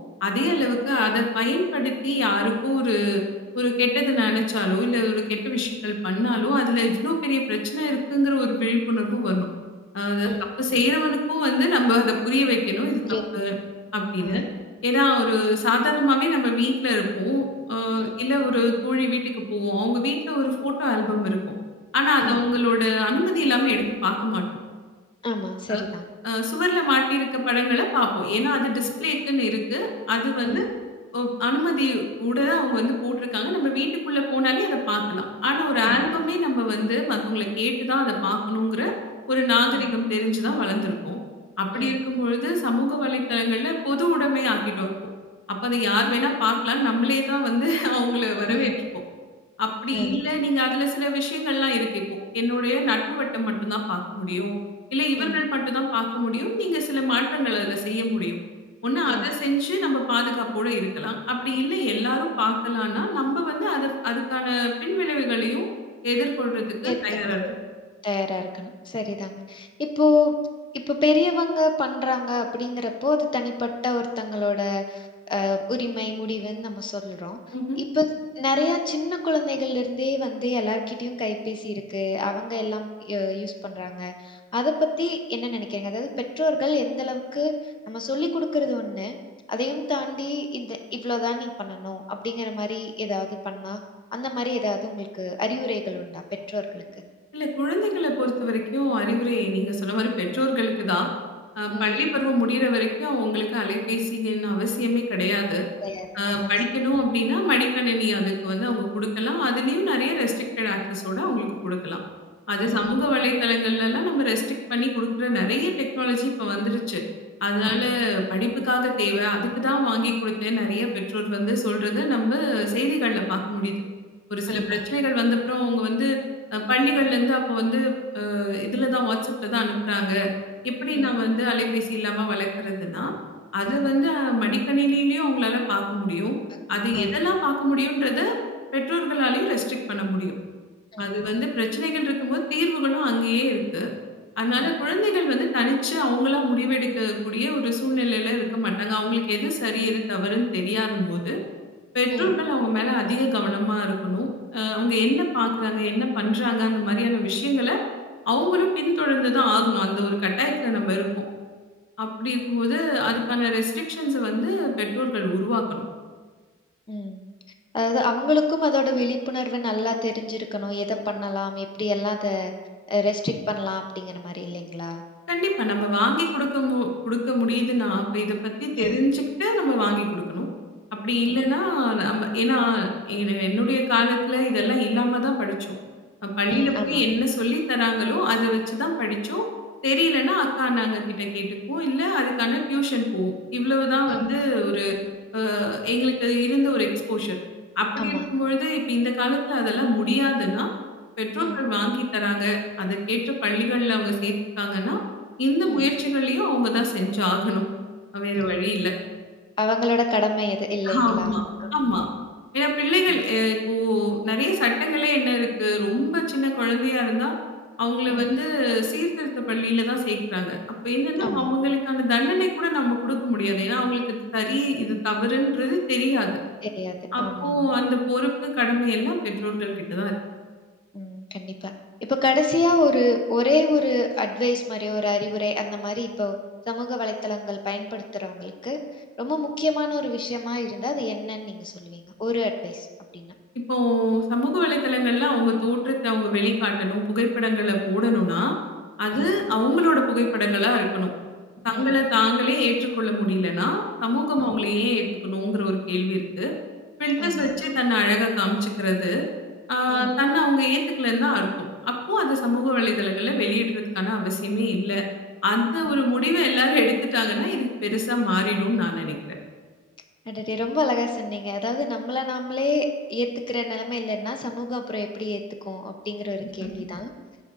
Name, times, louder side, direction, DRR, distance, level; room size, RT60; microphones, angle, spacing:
voice 1, 0.2-3.2 3.5-9.5 9.9-13.0 13.3-13.5 13.9-14.4 14.8-21.4 21.9-24.4 25.7-25.8 26.2-30.7 31.1-38.9 39.3-41.2 41.6-44.9 45.5-48.7 49.6-54.6 54.9-58.4 58.8-65.7 66.0-67.4 77.5-77.8 97.3-101.1 101.6-105.7 106.1-112.0 112.5-117.0 117.4-123.7 124.3-126.2 126.5-130.3 130.6-133.1 133.5-136.4 136.7-138.4 138.7-140.4 141.0-143.9 144.4-151.4 151.9-157.8 158.3-161.2 162.0-165.8 175.3-180.5 180.9-185.5 186.2-189.5 189.8-195.0 195.3-197.4 197.8-200.7 201.2-205.0 205.4-207.6 208.1-208.9 210.8-211.4 211.7-212.1 212.5-217.3 217.8-220.6 220.8-226.3 227.1-230.2 243.7-248.5 249.0-251.1 251.6-256.5 257.0-259.3 259.7-265.0 265.4-269.3 276.6-276.7, left 1 dB, 90° left, 3 dB, 1.1 m, -24 dB
voice 2, 25.2-26.1 30.4-30.6 35.8-36.1 39.7-39.9 41.8-42.0 48.5-48.7 49.9-50.2 55.2-55.4 59.0-59.3 66.8-67.0 67.4-67.5 68.0-70.3 70.9-77.4 77.8-78.1 78.4-87.5 87.9-89.2 89.5-93.8 94.1-96.2 96.5-96.8 101.7-102.0 105.8-106.5 112.6-112.9 117.7-118.0 124.5-124.8 130.9-131.1 133.7-133.9 136.9-137.2 140.9-141.2 144.6-144.7 152.1-152.4 166.9-167.2 167.7-172.5 172.9-175.0 178.8-179.0 181.3-181.5 186.5-187.0 194.1-194.3 198.0-198.3 201.4-201.6 205.7-205.9 208.3-208.6 209.6-211.9 213.1-213.2 218.1-218.3 221.2-221.5 226.6-227.7 230.9-231.7 232.1-236.3 236.7-238.8 239.2-242.9 243.1-243.3 249.1-249.3 251.7-251.9 254.4-254.5 257.2-257.5 259.9-260.2 265.8-265.9 270.3-277.1, left 2 dB, 25° left, 6 dB, 0.6 m, -27 dB
10.0 x 8.9 x 2.5 m, 1.4 s
head